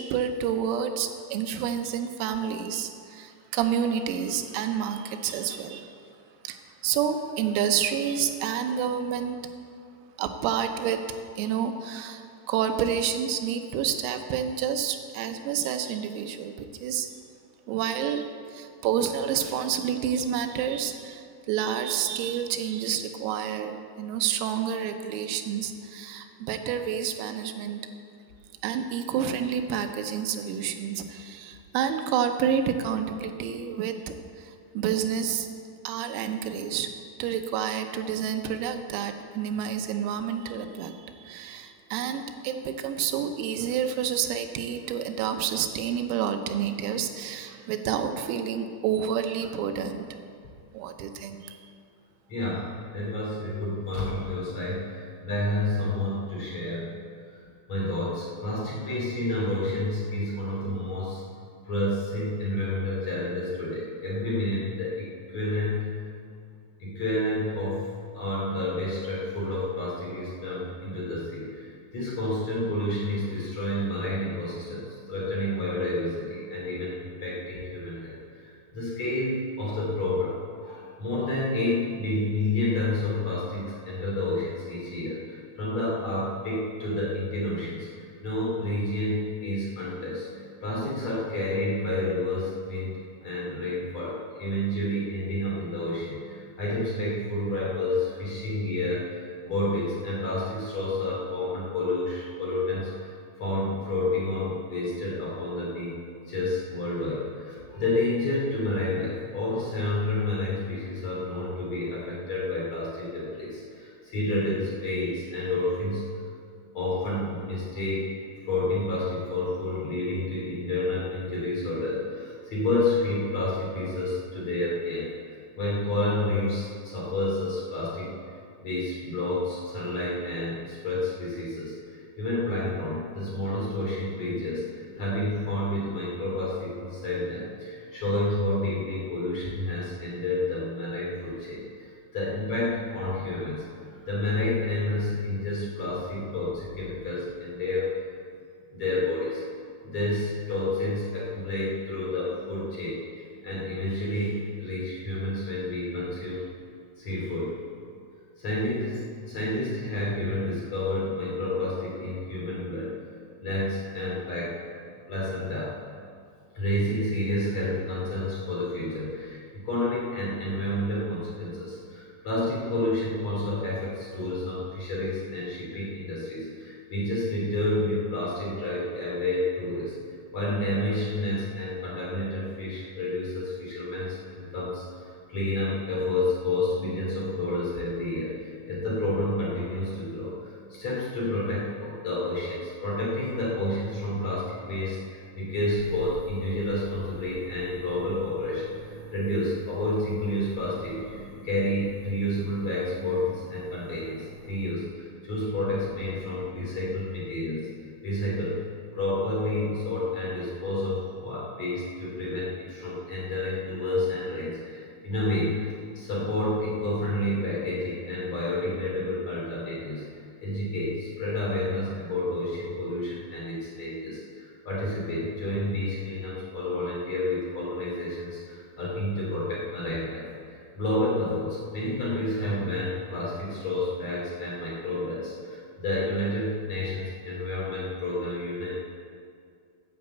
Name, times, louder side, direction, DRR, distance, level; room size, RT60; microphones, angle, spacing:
voice 1, 0.0-5.9 6.5-9.4 10.2-17.1 17.7-27.8 28.6-35.5 35.9-36.9 37.2-50.2 50.7-51.6, right 8 dB, 90° right, 7 dB, 3.6 m, -29 dB
voice 2, 52.3-56.9 57.3-61.2 61.6-66.1 66.8-87.9 88.2-106.0 106.3-116.1 116.7-118.2 118.5-128.1 128.6-143.6 144.1-147.9 148.7-149.4 149.8-153.0 153.4-156.4 157.0-157.5 158.4-163.0 163.4-164.5 165.1-165.7 166.5-179.9 180.3-207.7 208.0-208.6 208.9-238.8, left 2 dB, 40° left, -5 dB, 3.2 m, -30 dB
sound 1, 195.6-204.7, right 3 dB, 70° right, 1.7 m, -46 dB
12.5 x 8.9 x 7.9 m, 2.3 s
omnidirectional pair, 6.0 m